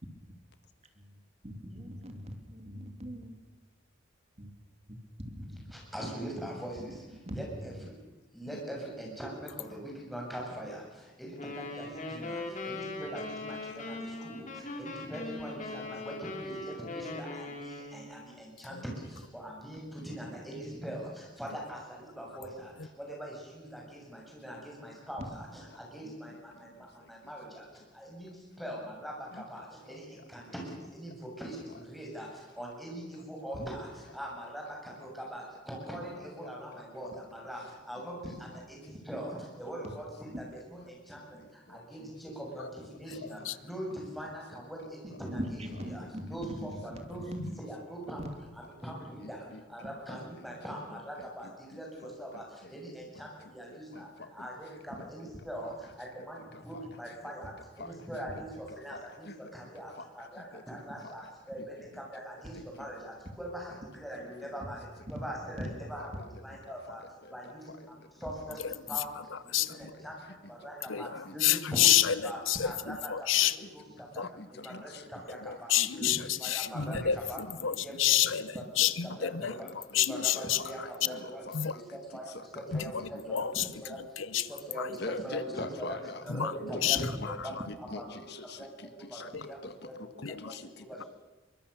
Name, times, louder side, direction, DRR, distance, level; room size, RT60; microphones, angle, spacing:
voice 1, 1.0-3.4 4.4-4.5 5.2-5.9 6.8-7.0 7.2-7.8 43.8-43.9 45.2-47.6 48.2-48.3 65.6-65.7 76.0-76.1 86.8-87.1, equal, 35° right, 5 dB, 3.0 m, -41 dB
voice 2, 5.7-8.0 8.3-47.2 47.6-48.3 48.8-67.0 67.3-69.1 69.4-71.9 72.2-72.4 72.6-73.5 73.7-74.2 74.5-77.0 77.3-77.4 77.8-78.2 78.5-78.6 79.2-79.7 79.9-80.8 81.1-81.4 81.9-83.0 83.3-83.5 83.8-84.0 84.3-87.0 87.4-88.0 88.5-88.7 89.1-89.6 89.9-90.0 90.3-90.6 90.9-91.1, right 1 dB, ahead, -2 dB, 7.0 m, -42 dB
sound 1, 11.4-18.2, left 2 dB, 40° left, 3.4 m, -40 dB
voice 3, 23.9-24.2 26.0-26.1 26.5-28.1 29.3-29.4 29.9-30.2 31.1-31.2 32.3-32.4 33.5-33.6 34.4-34.5 36.1-36.2 36.7-36.8 38.2-38.3 40.2-40.3 41.4-42.1 43.6-43.8 46.0-47.3 49.2-50.2 51.2-53.2 53.7-54.5 54.9-55.0 55.6-55.7 56.5-57.3 57.8-58.0 58.3-58.4 58.9-59.4 60.0-60.6 61.0-61.3 61.6-61.7 62.5-62.6 64.2-64.5 65.8-68.1 68.4-68.5 69.7-69.8 71.1-71.4 74.2-75.1 75.7-75.9 76.6-77.0 77.6-77.7 78.8-78.9 79.5-79.6 79.9-80.0 80.6-82.0 82.3-82.6 82.9-83.4 84.9-91.0, left 2 dB, 55° left, 9 dB, 1.7 m, -47 dB
voice 4, 43.1-43.6 47.1-47.5 68.6-69.9 70.8-73.6 74.2-74.3 74.7-74.8 75.3-80.9 81.5-81.7 82.7-84.9 85.3-85.4 86.3-87.6 89.2-89.5 90.2-90.5, left 11 dB, 80° left, 16 dB, 0.8 m, -30 dB
23.0 x 21.0 x 6.8 m, 1.2 s
head